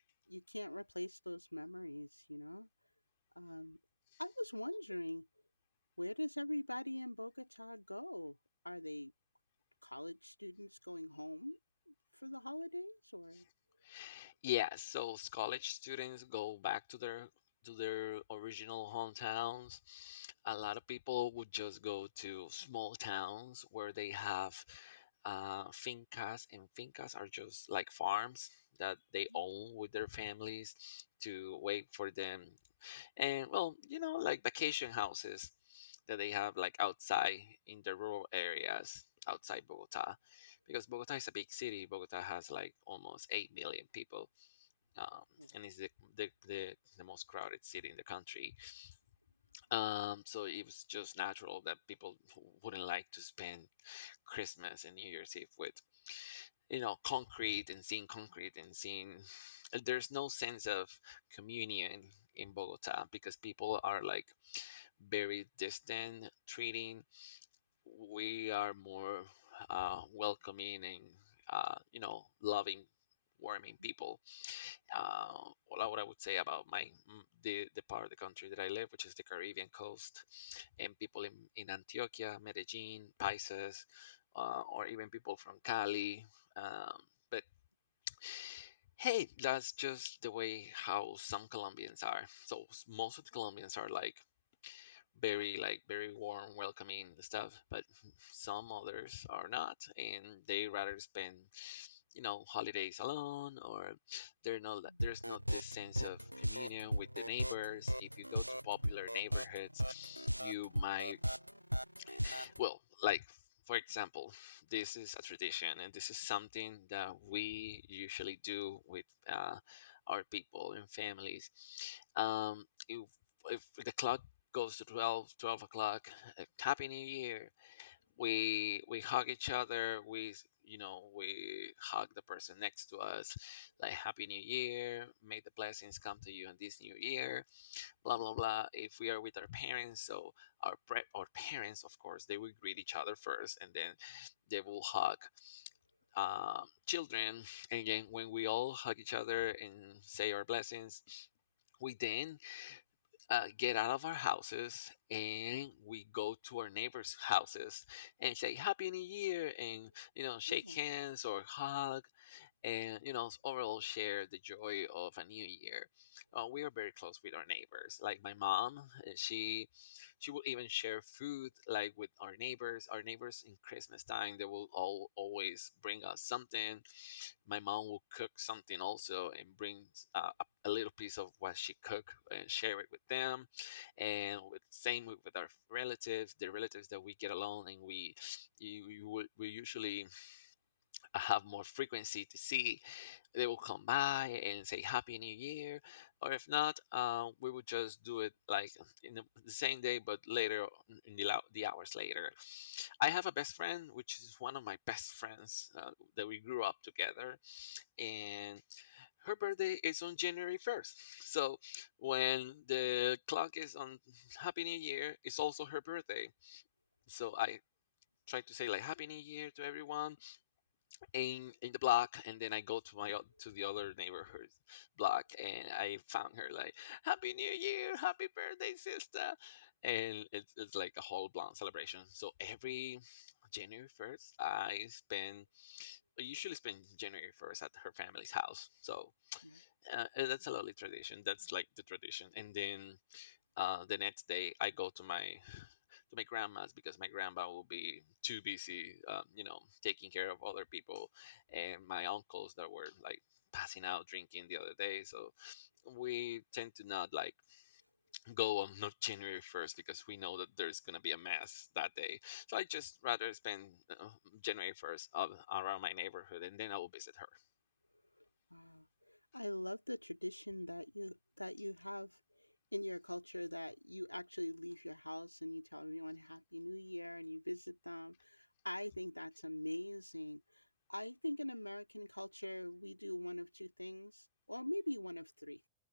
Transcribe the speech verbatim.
You can't replace those memories, you know? Um, I was wondering, where does everybody in Bogota go? Are they college students going home for the holidays or? Yeah, so college students go back to their to their original hometowns. A lot of people would just go to small towns where they have uh, fincas, and fincas are just like farms that they own with their families to wait for them. And well, you know, like vacation houses that they have like outside in the rural areas outside Bogota, because Bogota is a big city. Bogota has like almost eight million people, um, and is the, the, the, the most crowded city in the country. Um, so it was just natural that people who wouldn't like to spend Christmas and New Year's Eve with, you know, concrete and seeing concrete and seeing. There's no sense of communion in Bogota because people are like very distant treating. We are more uh, welcoming and uh, you know, loving, warming people. Uh, well, what I would say about my mm, the the part of the country that I live, which is the Caribbean coast, and people in in Antioquia, Medellin, Paisas, uh, or even people from Cali. Um, but hey, that's just the way how some Colombians are. So s- most of the Colombians are like very like very warm, welcoming and stuff, but some others are not, and they rather spend, you know, holidays alone, or they're not there's not this sense of communion with the neighbors. If you go to popular neighborhoods, you might, well, like, for example, this is a tradition and this is something that we usually do with uh, our people and families. um, if, if the clock goes to twelve, twelve o'clock, uh, happy new year, we we hug each other, we, you know, we hug the person next to us, like happy new year, may the blessings come to you in this new year, blah blah blah. If we are with our parents, so our pre- our parents, of course, they will greet each other first, and then they will hug um, children. And then when we all hug each other and say our blessings, we then uh, get out of our houses and we go to our neighbors' houses and say happy new year, and, you know, shake hands or hug, and, you know, overall share the joy of a new year. Uh, we are very close with our neighbors. Like my mom, uh, she she will even share food like with our neighbors. Our neighbors in Christmas time, they will all always bring us something. My mom will cook something also and bring uh, a, a little piece of what she cooked and share it with them. And with same with, with our relatives, the relatives that we get along, and we you, you would- we usually have more frequency to see, they will come by and say happy new year. Or if not, uh, we would just do it like in the, the same day but later, in the, lou- the hours later. I have a best friend which is one of my best friends, uh, that we grew up together, and her birthday is on January first. So when the clock is on happy new year, it's also her birthday. So I try to say like happy new year to everyone in in the block, and then I go to my o- to the other neighborhood block, and I found her like happy new year, happy birthday sister. And it's, it's like a whole blonde celebration. So every January first I spend I usually spend January first at her family's house. So uh, that's a lovely tradition. That's like the tradition. And then uh, the next day I go to my to my grandma's, because my grandma will be too busy, um, you know, taking care of other people and my uncles that were like passing out drinking the other day. So we tend to not like go on not January first, because we know that there's gonna be a mess that day. So I just rather spend uh, January first uh, around my neighborhood, and then I will visit her. Wow. I love the tradition that you that you have in your culture, that you actually leave your house and you tell everyone happy new year and you visit them. I think that's amazing. I think in American culture we do one of two things, or maybe one of three.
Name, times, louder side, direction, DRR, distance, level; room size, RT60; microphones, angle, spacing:
voice 1, 0.3-2.7 3.3-3.8 4.2-5.3 6.0-8.4 8.6-9.1 9.8-11.6 11.9-13.5 29.3-29.4 45.4-45.5 73.8-73.9 104.9-105.0 138.1-138.2 160.5-160.8 221.2-221.3 239.4-239.6 268.2-268.3 268.5-285.6, left 1 dB, 85° left, 3.3 m, -44 dB
voice 2, 13.8-17.3 17.6-44.3 45.0-48.9 49.7-55.7 56.1-67.4 67.9-71.2 71.5-72.9 73.4-86.3 86.6-87.0 87.3-87.4 88.1-94.1 94.6-111.2 112.1-113.4 113.7-123.1 123.4-124.2 124.5-145.7 146.1-151.3 151.8-152.8 153.3-180.3 180.6-190.5 191.1-216.6 217.1-217.6 218.3-220.4 221.1-253.2 253.5-257.6 258.1-267.3, left 15 dB, 55° left, 3.8 m, -41 dB
sound 1, 105.0-112.6, equal, 90° right, 0.7 m, -37 dB
open air
figure-of-eight pair, 90°, 0 cm